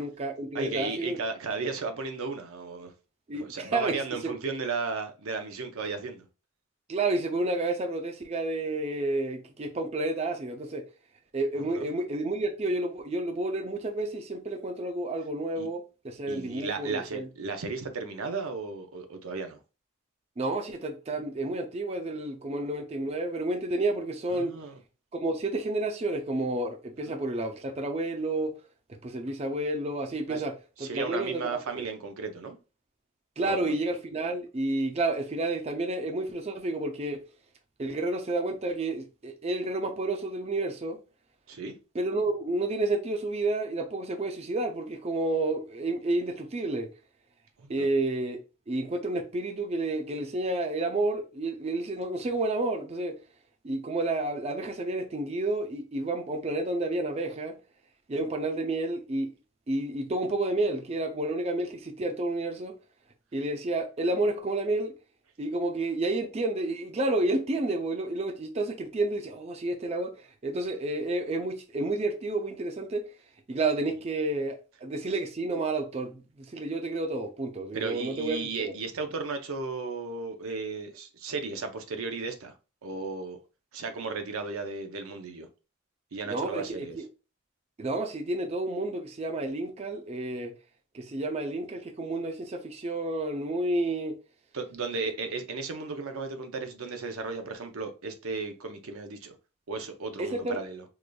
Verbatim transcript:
Ay, que, y, y cada, cada día se va poniendo una, o, o sea, claro, va variando en se... función de la, de la misión que vaya haciendo. Claro, y se pone una cabeza protésica de que, que es para un planeta ácido, entonces eh, es, muy, es, muy, es muy divertido, yo lo, yo lo puedo leer muchas veces y siempre le encuentro algo, algo nuevo. ¿Y, de el dibujo, la, la, se, la serie está terminada o, o, o todavía no? No, sí, está, está, es muy antigua, es del, como el noventa y nueve, pero muy entretenida porque son ah. como siete generaciones, como empieza por el tatarabuelo, después el bisabuelo, así empieza. Sería una misma familia en concreto, ¿no? Claro, y llega al final, y claro, el final es, también es, es muy filosófico porque el guerrero se da cuenta que es el guerrero más poderoso del universo, sí. pero no, no tiene sentido su vida y tampoco se puede suicidar porque es como, es, es indestructible. Eh, y encuentra un espíritu que le, que le enseña el amor y él, y él dice, no, no sé cómo el amor, entonces, y como la, las abejas se habían extinguido y, y van a un planeta donde habían abejas y hay un panal de miel y, y, y toma un poco de miel, que era como la única miel que existía en todo el universo. Y le decía, el amor es como la miel, y como que, y ahí entiende, y claro, y él entiende, y, lo, y lo, entonces que entiende, y dice, oh, sí, este es el amor. Entonces, eh, es, muy, es muy divertido, muy interesante, y claro, tenéis que decirle que sí nomás al autor, decirle, yo te creo todo, punto. Pero, no, y, no te voy a... y, ¿y este autor no ha hecho eh, series a posteriori de esta? ¿O se ha como retirado ya de, del mundillo? Y ya no ha hecho nuevas series. Es que, no, sí, tiene todo un mundo que se llama el Incal, eh, que se llama el Incal, que es como un mundo de ciencia ficción muy... Donde, en ese mundo que me acabas de contar es donde se desarrolla, por ejemplo, este cómic que me has dicho, o es otro mundo paralelo.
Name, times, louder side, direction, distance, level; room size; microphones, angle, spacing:
voice 1, 0.0-1.2 3.3-3.9 4.2-4.3 6.9-10.8 11.3-17.3 20.4-24.5 25.1-28.5 29.0-30.5 30.8-31.4 31.7-31.8 33.4-37.2 37.8-41.0 41.9-46.9 47.7-48.4 48.7-53.2 53.6-57.5 58.1-59.3 59.7-62.7 63.3-64.9 65.4-73.0 73.5-78.7 86.2-87.0 87.8-90.5 90.9-94.1 100.2-100.6, right 2 dB, 30° right, 0.4 m, -30 dB
voice 2, 0.5-2.9 3.3-6.3 11.6-11.8 15.6-15.7 16.3-19.6 24.3-24.8 27.0-27.2 30.3-30.5 30.8-32.6 33.5-33.8 41.5-41.8 47.6-47.9 77.7-82.5 82.8-83.4 83.7-85.5 86.1-87.0 94.5-99.3 99.7-100.8, right 4 dB, 85° right, 0.6 m, -35 dB
4.7 x 2.5 x 2.2 m
head